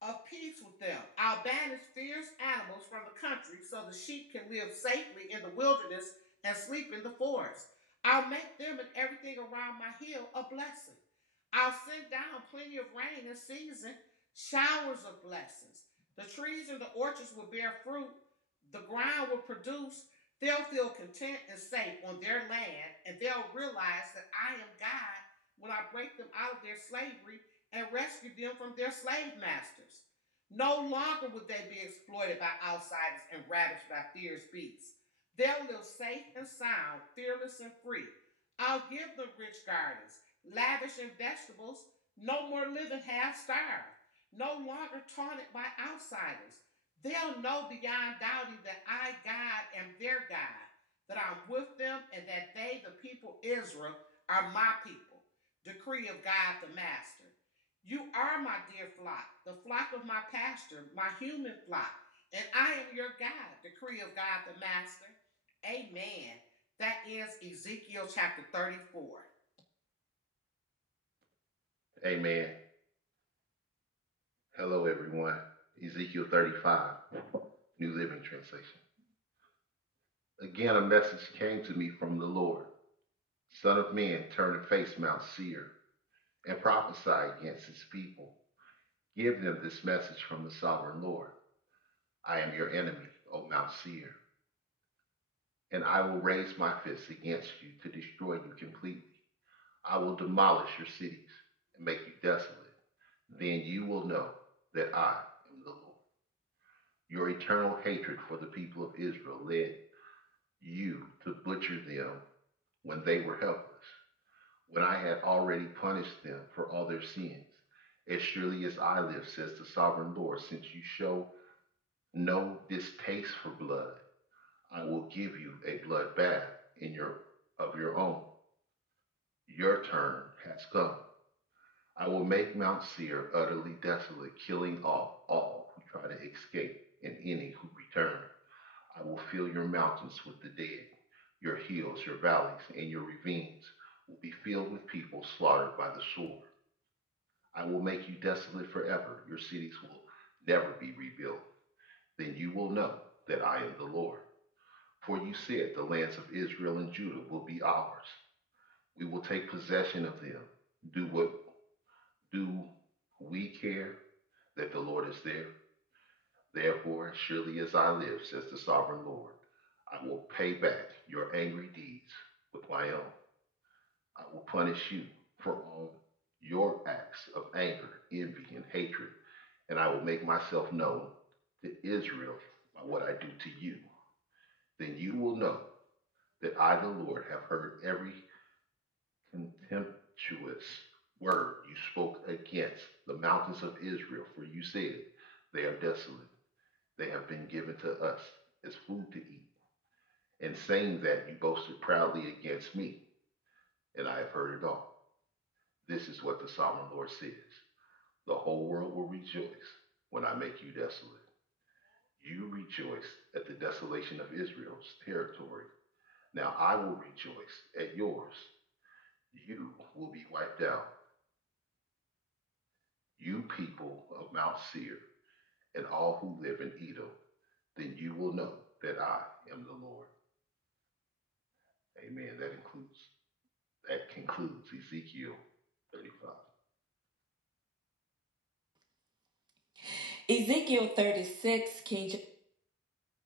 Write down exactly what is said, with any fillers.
of peace with them. I'll banish fierce animals from the country so the sheep can live safely in the wilderness and sleep in the forest. I'll make them and everything around my hill a blessing. I'll send down plenty of rain in season, showers of blessings. The trees in the orchards will bear fruit. The ground will produce. They'll feel content and safe on their land, and they'll realize that I am God when I break them out of their slavery and rescue them from their slave masters. No longer would they be exploited by outsiders and ravaged by fierce beasts. They'll live safe and sound, fearless and free. I'll give them rich gardens, lavish in vegetables, no more living half-starved, no longer taunted by outsiders. They'll know beyond doubting that I, God, am their God, that I'm with them, and that they, the people Israel, are my people. Decree of God the Master. You are my dear flock, the flock of my pasture, my human flock, and I am your God. Decree of God the Master. Amen. That ends Ezekiel chapter thirty-four. Amen. Hello, everyone. Ezekiel thirty-five, New Living Translation. Again, a message came to me from the Lord. Son of man, turn and face Mount Seir and prophesy against his people. Give them this message from the sovereign Lord. I am your enemy, O Mount Seir, and I will raise my fist against you to destroy you completely. I will demolish your cities and make you desolate. Then you will know that I am the Lord. Your eternal hatred for the people of Israel led you to butcher them when they were helpless, when I had already punished them for all their sins. As surely as I live, says the sovereign Lord, since you show no distaste for blood, I will give you a blood bath in your of your own. Your turn has come. I will make Mount Seir utterly desolate, killing off all who try to escape and any who return. I will fill your mountains with the dead. Your hills, your valleys, and your ravines will be filled with people slaughtered by the sword. I will make you desolate forever. Your cities will never be rebuilt. Then you will know that I am the Lord. For you said, the lands of Israel and Judah will be ours. We will take possession of them. Do what do we care that the Lord is there? Therefore, as surely as I live, says the sovereign Lord, I will pay back your angry deeds with my own. I will punish you for all your acts of anger, envy, and hatred, and I will make myself known to Israel by what I do to you. Then you will know that I, the Lord, have heard every contemptuous word you spoke against the mountains of Israel, for you said, they are desolate. They have been given to us as food to eat. And saying that, you boasted proudly against me, and I have heard it all. This is what the sovereign Lord says. The whole world will rejoice when I make you desolate. You rejoice at the desolation of Israel's territory. Now I will rejoice at yours. You will be wiped out. You people of Mount Seir and all who live in Edom, then you will know that I am the Lord. Amen. That includes, that concludes Ezekiel thirty-five. Ezekiel thirty-six, King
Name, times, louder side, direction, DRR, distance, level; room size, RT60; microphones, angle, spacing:
voice 1, 0.0-6.1 6.4-7.5 8.0-10.7 11.5-14.0 14.4-15.5 16.2-18.1 18.7-20.0 20.4-25.2 25.6-27.4 27.7-29.7 30.5-34.7 35.4-38.1 38.6-40.1 40.4-41.8 42.2-43.9 44.3-46.5 47.0-50.7 51.1-53.9 54.3-55.0 55.6-57.0 57.8-61.9 62.3-63.5 63.8-65.1 65.6-66.4 66.8-69.2, left 1 dB, 35° left, -1 dB, 2.0 m, -37 dB
voice 2, 72.0-72.5 74.5-75.4 75.8-77.2 77.8-78.7 80.4-82.7 83.5-85.7 86.4-88.3 88.6-88.7 89.2-91.3 92.2-94.2 95.7-99.0 99.8-101.4 101.8-102.0 102.2-102.7 103.3-104.3 104.7-105.9 107.1-109.7 110.0-110.2 110.6-112.2 112.8-114.0 114.7-117.4 118.1-121.2 122.1-124.0 124.7-127.1 127.6-128.2 129.5-131.0 132.0-136.7 137.0-138.2 138.5-140.8 141.4-143.9 144.2-146.4 147.5-151.4 151.8-153.0 153.3-154.2 154.7-158.2 159.0-160.5 160.8-161.3 162.3-162.7 163.2-163.9 164.6-165.5 166.5-169.3 169.9-172.2 172.7-173.1 174.2-175.1 175.4-175.9 176.4-181.1 181.6-182.5 182.7-183.8 184.8-185.6 186.4-188.2 189.3-189.9 190.2-190.8 191.2-196.3 197.0-198.3 198.6-199.4 200.4-202.9 203.9-204.8 205.9-207.6 208.3-209.7 210.1-211.2 212.2-213.1 213.5-215.6 216.3-218.5 218.9-219.0 219.4-220.9 223.2-225.0 225.7-227.1 227.8-228.6 228.8-230.1 232.0-233.1 233.8-235.4 235.9-236.4, right 2 dB, 50° right, 1 dB, 1.9 m, -35 dB
voice 3, 239.8-242.2, right 1 dB, 25° right, 3 dB, 1.4 m, -32 dB
17.0 x 9.2 x 2.7 m, 0.64 s
head